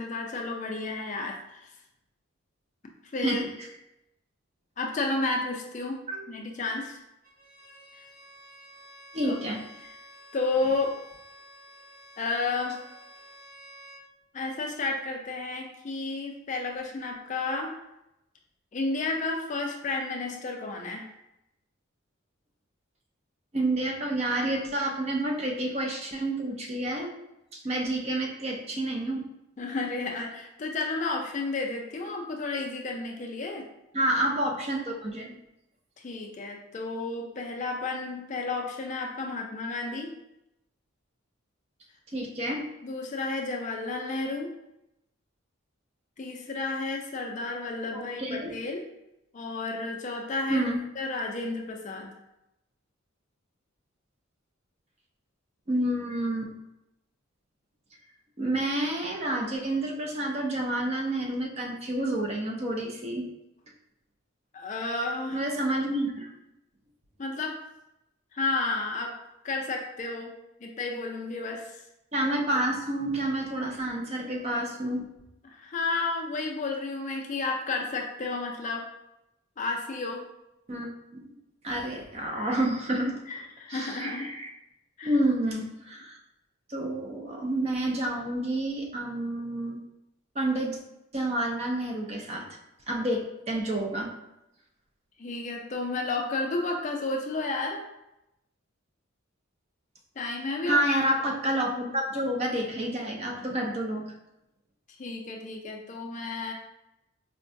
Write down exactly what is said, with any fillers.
था, चलो बढ़िया है यार। फिर अब चलो मैं पूछती हूँ, मेरी चांस। ठीक है, तो आ, ऐसा स्टार्ट करते हैं कि पहला क्वेश्चन आपका, इंडिया का फर्स्ट प्राइम मिनिस्टर कौन है? इंडिया का, यार ये तो आपने बहुत ट्रिकी क्वेश्चन पूछ लिया है, मैं जीके में इतनी अच्छी नहीं हूँ। अरे यार, तो चलो मैं ऑप्शन दे देती हूँ आपको थोड़ा इजी करने के लिए। हाँ, आप ऑप्शन दो मुझे। ठीक है, तो पहला अपन पहला ऑप्शन है आपका महात्मा गांधी। ठीक है। दूसरा है जवाहरलाल नेहरू। तीसरा है सरदार वल्लभ भाई Okay. पटेल। और चौथा है हम्म डॉक्टर राजेंद्र प्रसाद। हम्म, मैं राजेंद्र प्रसाद और जवाहरलाल नेहरू में कंफ्यूज हो रही हूँ थोड़ी सी, अह, मुझे समझ नहीं आ रहा। मतलब हाँ, आप कर सकते हो, इतना ही बोलूंगी बस। क्या मैं पास हूँ? क्या मैं थोड़ा सा आंसर के पास हूँ? हाँ, वही बोल रही हूँ मैं कि आप कर सकते हो, मतलब पास ही हो। हम्म, अरे यार हम्म, तो मैं जाऊंगी अम, पंडित जवाहरलाल नेहरू के साथ। अब देखते हैं जो होगा। ठीक है, तो मैं लॉक कर दूं? पक्का सोच लो यार, टाइम है अभी हाँ आप। यार, आप पक्का लॉक कर दो, अब जो होगा देखा ही जाएगा, अब तो कर दो लोग। ठीक है ठीक है, तो मैं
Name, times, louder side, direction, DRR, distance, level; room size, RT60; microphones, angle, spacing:
voice 1, 0.0-1.7 3.1-3.4 4.8-7.0 9.2-9.4 10.3-11.0 12.2-12.8 14.3-17.7 18.7-21.1 29.6-33.7 36.0-40.1 42.8-44.5 46.2-48.8 49.3-50.7 51.0-52.1 64.5-65.5 67.2-67.6 68.3-69.1 69.4-70.3 70.6-71.8 75.4-78.9 79.6-80.2 83.3-84.3 85.0-85.1 95.2-97.8 100.2-100.8 105.0-106.5, left 3 dB, 35° left, 1 dB, 0.4 m, -32 dB
Bowed string instrument, 7.2-14.1, equal, 85° right, 1.3 m, -51 dB
voice 2, 9.1-9.6 23.5-27.1 27.5-29.3 33.9-35.3 42.1-42.6 47.9-48.5 50.5-50.8 55.7-56.5 58.4-63.3 65.3-66.3 72.1-75.1 80.7-81.3 81.6-83.2 83.7-84.5 85.0-86.2 86.7-89.8 90.4-90.8 91.1-92.6 92.9-94.1 100.6-104.1, right 1 dB, 30° right, 0 dB, 0.4 m, -29 dB
4.4 x 2.1 x 2.5 m, 0.88 s
head